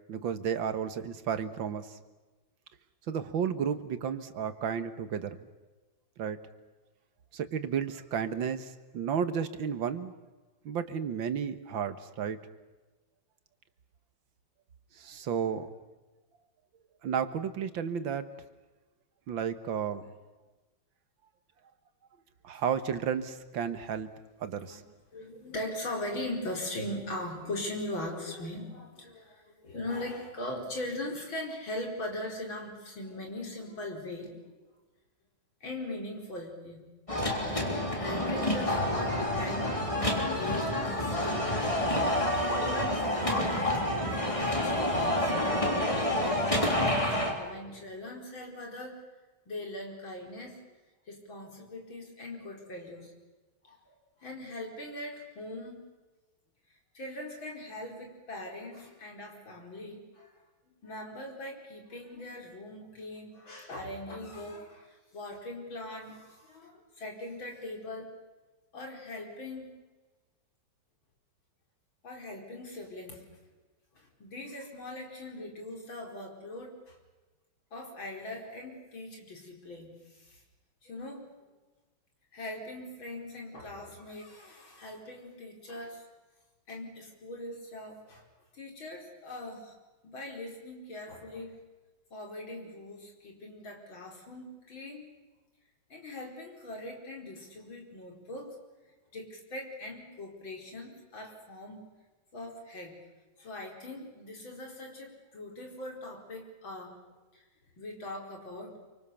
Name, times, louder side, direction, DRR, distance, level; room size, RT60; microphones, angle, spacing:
voice 1, 0.1-1.9 3.1-5.4 6.2-6.4 7.3-10.1 10.7-12.4 15.0-15.7 17.0-18.3 19.3-20.1 22.4-24.1 24.4-24.8, right 7 dB, 75° right, 11 dB, 2.1 m, -32 dB
voice 2, 25.1-34.6 35.6-36.8 37.9-39.8 40.1-41.6 42.6-43.7 44.3-49.0 49.5-50.6 51.1-53.1 53.6-55.9 56.9-60.3 60.8-68.1 68.7-69.7 72.0-73.2 74.0-77.0 77.7-80.4 80.8-81.3 82.3-86.0 86.7-88.3 88.5-89.7 90.0-91.6 92.1-95.1 95.9-98.6 99.1-101.8 102.3-103.0 103.4-107.0 107.3-107.4 107.8-108.7, left 1 dB, 75° left, 1 dB, 5.6 m, -41 dB
sound 1, 37.1-47.3, left 1 dB, 15° left, 3.8 m, -28 dB
27.5 x 25.0 x 7.1 m, 1.2 s
omnidirectional pair, 2.2 m